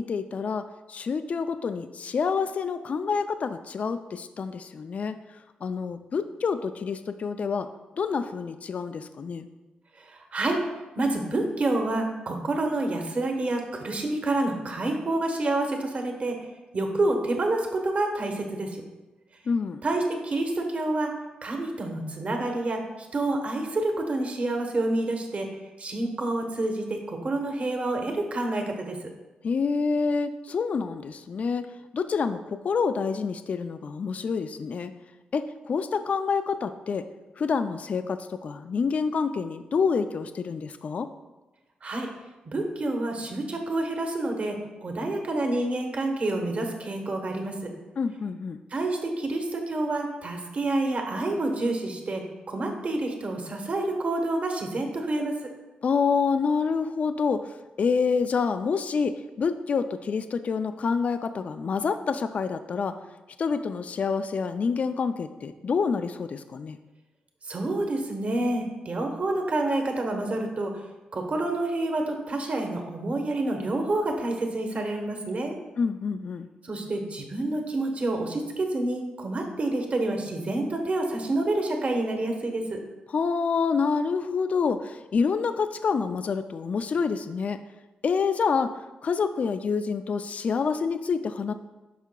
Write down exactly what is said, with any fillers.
見ていたら、宗教ごとに幸せの考え方が違うって知ったんですよね。あの、仏教とキリスト教ではどんな風に違うんですかね。はい。まず仏教は心の安らぎや苦しみからの解放が幸せとされて、欲を手放すことが大切です。うん。対してキリスト教は神とのつながりや人を愛することに幸せを見出して、信仰を通じて心の平和を得る考え方です。へえ、そうなんですね。どちらも心を大事にしているのが面白いですね。え、こうした考え方って普段の生活とか人間関係にどう影響してるんですか？はい。仏教は執着を減らすので、穏やかな人間関係を目指す傾向があります。うんうんうん。対してキリスト教は助け合いや愛を重視して困っている人を支える行動が自然と増えます。ああ、なるほど。えー、じゃあもし仏教とキリスト教の考え方が混ざった社会だったら、人々の幸せや人間関係ってどうなりそうですかね。そうですね。両方の考え方が混ざると、心の平和と他者への思いやりの両方が大切にされますね。うんうんうん。そして自分の気持ちを押し付けずに困っている人には自然と手を差し伸べる社会になりやすいです。はあ、なるほど。いろんな価値観が混ざると面白いですね。えー、じゃあ家族や友人と幸せについて話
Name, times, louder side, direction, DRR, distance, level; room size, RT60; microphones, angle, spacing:
voice 1, 0.0-5.2 5.6-7.7 8.0-9.5 19.5-19.8 29.4-31.7 31.9-34.9 35.3-37.1 37.4-41.1 48.0-48.6 55.8-57.5 57.8-63.0 63.4-66.8 75.8-76.5 83.1-87.6 88.0-88.7 89.0-91.5, left 5 dB, 50° left, 10 dB, 0.3 m, -27 dB
voice 2, 10.1-10.6 11.0-16.4 16.7-18.8 19.8-21.1 21.4-22.8 23.1-25.5 25.8-29.0 41.8-42.1 42.5-47.7 48.7-55.3 67.4-70.7 71.1-75.5 76.6-82.8, right 2 dB, 45° right, 3 dB, 1.1 m, -28 dB
9.1 x 5.7 x 2.3 m, 1.1 s
cardioid pair, 85°, 3 cm